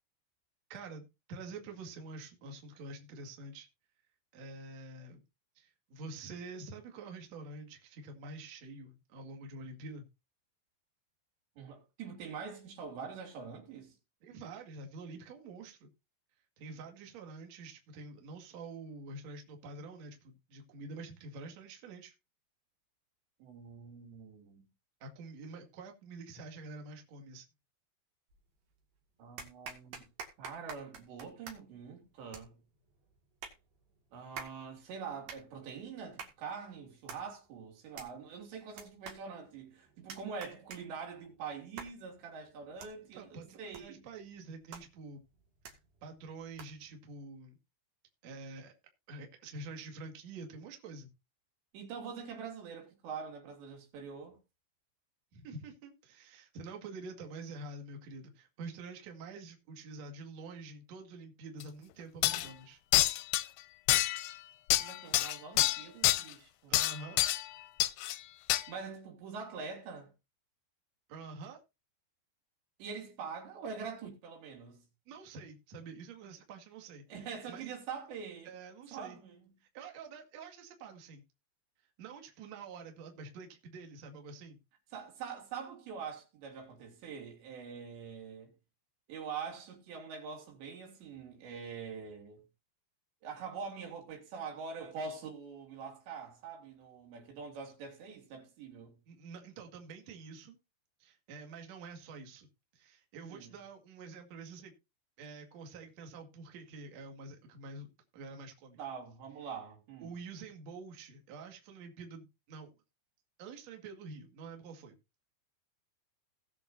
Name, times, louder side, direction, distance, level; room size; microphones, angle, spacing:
voice 1, 0.7-3.7 4.3-5.2 5.6-10.1 14.2-15.9 16.6-22.1 25.0-27.5 43.1-45.2 46.0-47.6 48.2-48.7 49.1-51.1 55.3-62.8 66.7-67.2 71.1-71.6 75.1-77.6 78.4-79.2 79.6-81.2 82.0-84.6 99.1-100.6 101.0-102.5 102.7-104.7 105.2-107.9 108.1-108.8 110.0-112.7 113.4-114.9, right 3 dB, 45° right, 2.7 m, -47 dB
voice 2, 11.6-14.0 23.4-24.6 29.2-30.1 30.4-32.6 34.1-44.0 51.7-54.4 64.8-66.7 68.7-70.1 72.8-74.8 77.1-78.5 78.9-79.5 84.9-88.5 89.1-92.4 93.2-99.0 103.3-103.5 108.8-110.2, right 5 dB, 85° right, 5.3 m, -44 dB
sound 1, 28.3-28.8 29.4-46.9, right 6 dB, 65° right, 3.8 m, -51 dB
sound 2, 61.6-61.7 62.2-62.5 62.9-63.4 63.9-64.3 64.7-66.2 66.7-67.5 67.8-68.2 68.5-68.6, left 16 dB, 80° left, 2.5 m, -27 dB
19.5 x 7.0 x 2.7 m
omnidirectional pair, 4.9 m